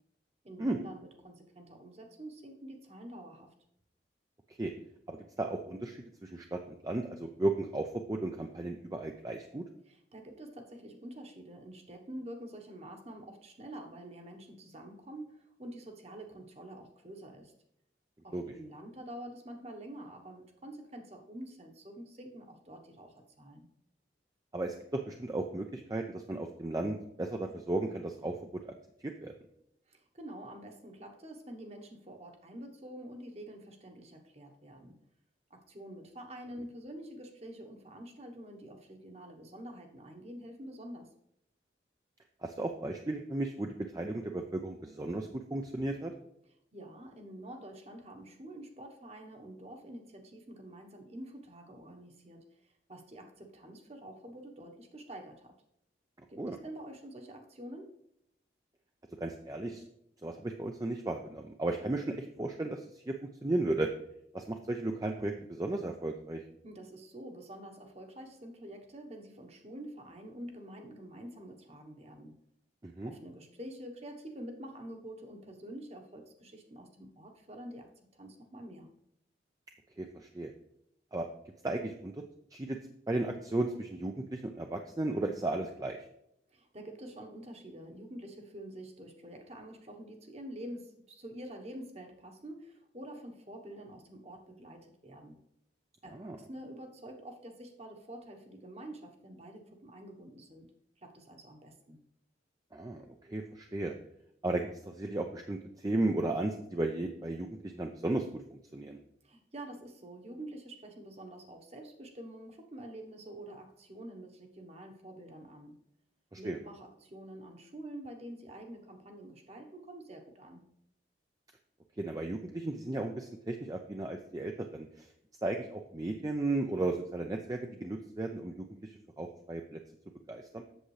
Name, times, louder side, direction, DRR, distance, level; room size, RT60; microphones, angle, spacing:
voice 1, 0.4-3.5 9.9-17.5 18.2-23.7 29.9-35.0 35.5-41.1 46.7-55.5 56.3-57.9 66.6-72.3 73.0-78.9 86.5-95.4 96.0-100.7 101.0-102.0 109.2-115.8 116.3-120.7, right 1 dB, 35° right, 4 dB, 1.1 m, -47 dB
voice 2, 5.1-9.6 18.3-18.4 24.5-28.4 28.6-28.7 29.0-29.3 42.4-46.1 56.4-56.6 59.2-59.8 60.2-63.9 64.3-66.4 72.8-73.1 80.0-80.5 81.1-81.3 81.6-82.2 82.5-82.8 83.1-86.0 96.1-96.4 102.7-103.9 104.4-107.5 107.7-108.3 108.5-109.0 116.3-116.6 122.0-125.1 125.4-129.8 130.3-130.6, right 2 dB, 20° right, 4 dB, 0.4 m, -35 dB
7.9 x 7.3 x 3.3 m, 0.76 s
head